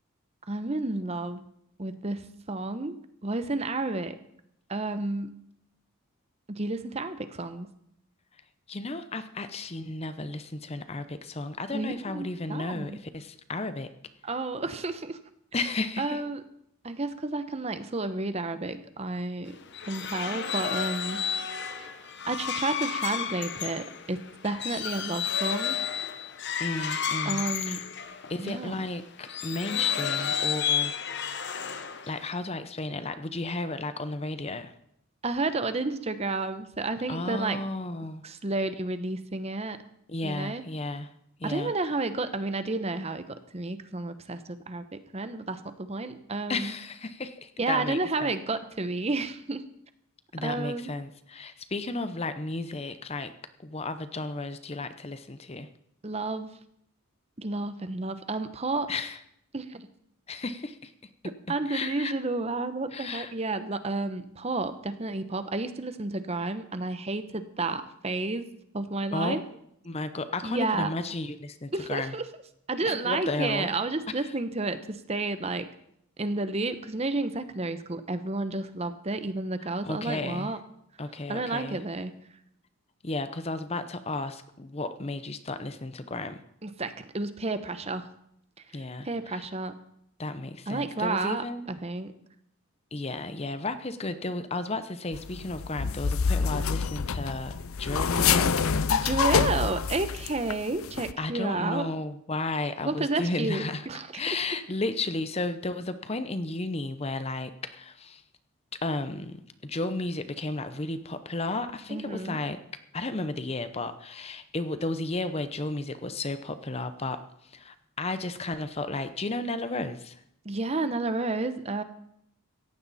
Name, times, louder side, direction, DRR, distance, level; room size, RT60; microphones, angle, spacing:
voice 1, 0.5-1.5 1.8-3.0 3.2-4.2 4.7-5.3 6.5-7.7 11.7-13.0 14.2-15.2 15.6-15.7 16.0-16.4 16.8-19.6 19.8-21.2 21.8-21.9 22.3-25.8 27.2-27.8 28.4-28.7 35.2-37.6 38.2-39.8 40.2-40.6 41.4-46.7 47.6-49.6 50.4-51.0 56.0-56.6 57.4-58.9 59.5-59.9 61.5-68.5 68.7-69.4 70.4-70.9 71.7-72.3 72.7-75.7 76.2-80.6 81.3-82.1 86.6-88.1 88.7-88.8 89.0-89.7 90.7-92.1 98.9-101.9 102.8-104.4 111.9-112.4 120.4-121.8, right 2 dB, 30° right, 11 dB, 0.9 m, -31 dB
voice 2, 8.7-13.9 15.5-16.2 26.6-27.9 28.3-30.9 32.1-34.7 37.1-38.2 40.1-41.1 41.4-41.7 46.5-48.3 50.3-53.3 53.6-55.7 58.9-59.2 60.3-60.9 61.7-62.1 62.9-63.3 69.1-69.4 69.8-72.1 72.8-73.7 79.9-80.5 81.0-81.8 83.0-86.4 88.7-89.4 90.2-91.7 92.9-97.5 97.8-98.5 101.2-103.9 104.1-108.2 108.7-112.6 112.9-120.2, left 2 dB, 30° left, 11 dB, 0.8 m, -33 dB
sound 1, 19.5-28.6 29.2-32.2, left 8 dB, 50° left, 1.0 m, -31 dB
sound 2, 95.1-100.5 100.8-101.1, left 6 dB, 75° left, 0.6 m, -26 dB
17.5 x 15.0 x 4.2 m, 0.74 s
head